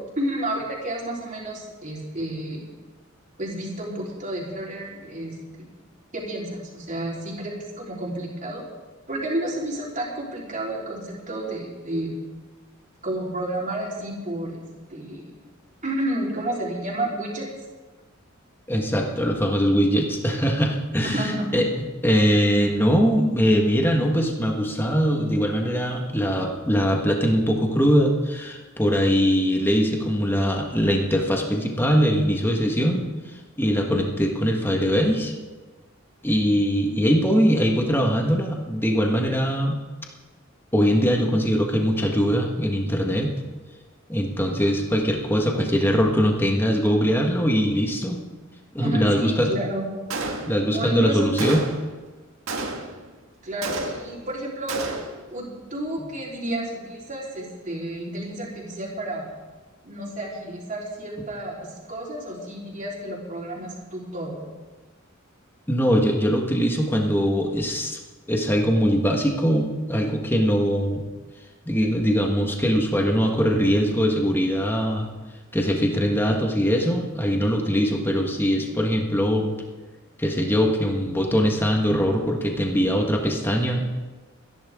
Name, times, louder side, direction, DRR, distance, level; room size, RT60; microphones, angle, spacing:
voice 1, 0.0-2.6 3.4-5.7 6.1-8.6 9.1-12.1 13.0-14.6 14.9-15.4 15.8-17.5 21.0-21.5 48.8-49.8 50.7-51.3 53.4-55.0 55.3-59.2 59.8-64.4, right 1 dB, 40° right, -5 dB, 3.9 m, -31 dB
voice 2, 18.7-33.1 33.6-35.3 36.2-39.8 40.7-43.3 44.1-48.2 48.7-49.5 50.5-51.6 65.7-68.0 68.3-71.0 71.6-75.1 75.5-79.6 80.2-83.9, equal, 10° left, 1 dB, 1.5 m, -22 dB
Gunshot gunfire, 50.1-50.8 51.4-52.0 52.5-53.1 53.6-54.3 54.7-55.3, right 3 dB, 85° right, 1.8 m, -31 dB
27.0 x 11.0 x 3.7 m, 1.3 s
head